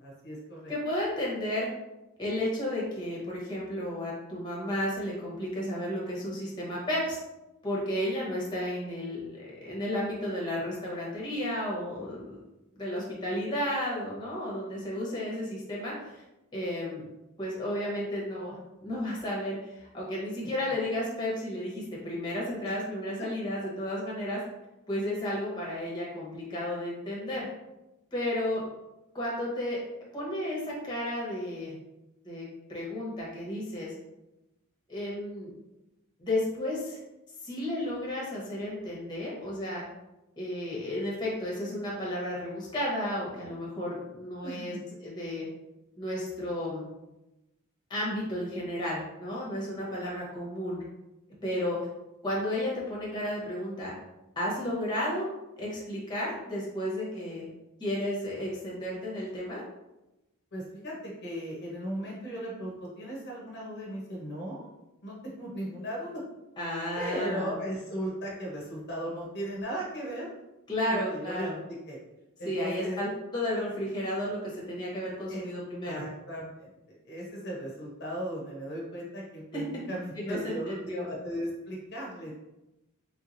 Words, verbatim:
Así es Que correcto. puedo entender el hecho de que, por ejemplo, a tu mamá se le complique saber lo que es un sistema PEPS, porque ella no está en el en el ámbito de la restaurantería o de la hospitalidad, o, ¿no? O donde se use ese sistema, em, pues, obviamente no no va a saber, aunque ni siquiera le digas PEPS y le dijiste primeras entradas, primeras salidas, de todas maneras, pues, es algo para ella complicado de entender. Pero cuando te pone esa cara de de pregunta que dices, em, después, ¿sí le logras hacer entender? O sea, eh, en efecto, esa es una palabra rebuscada, o que a lo mejor no es de nuestro ámbito en general, ¿no? No es una palabra común, pero cuando ella te pone cara de pregunta, ¿has logrado explicar después de que quieres extenderte en el tema? Pues fíjate que en el momento yo le pregunto: "¿Tienes alguna duda?", y me dice: "No, no tengo ninguna duda", pero Ah. resulta que el resultado no tiene nada que ver con lo Claro, que yo le claro. expliqué. Sí, ahí está Entonces el punto del refrigerador, lo que se tenía que haber consumido primero. Exactamente, ese es el resultado donde me doy cuenta que, pues, nunca me Y no se terminó lo que entendió. traté de explicarle.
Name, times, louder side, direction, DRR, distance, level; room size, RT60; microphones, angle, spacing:
voice 1, 0.0-0.7 20.4-20.7 22.6-22.7 44.4-44.8 60.5-64.7 65.0-66.1 67.0-70.3 70.9-72.0 72.4-73.0 75.3-75.4 75.8-82.3, equal, 50° left, -3 dB, 0.8 m, -37 dB
voice 2, 0.7-1.7 2.2-7.2 7.6-12.4 12.8-16.2 16.5-17.0 17.4-18.6 18.8-24.4 24.9-27.5 28.1-28.6 29.1-29.8 30.1-31.8 32.2-33.9 34.9-35.5 36.2-37.0 37.4-39.8 40.4-44.8 45.0-45.5 46.0-46.8 47.9-50.8 51.4-51.8 52.2-53.9 54.4-55.3 55.6-57.4 57.8-59.6 66.6-67.5 70.7-71.6 72.4-76.0 79.5-79.6 80.1-81.1, left 1 dB, 20° left, -5 dB, 1.0 m, -33 dB
3.5 x 3.0 x 2.6 m, 0.97 s
head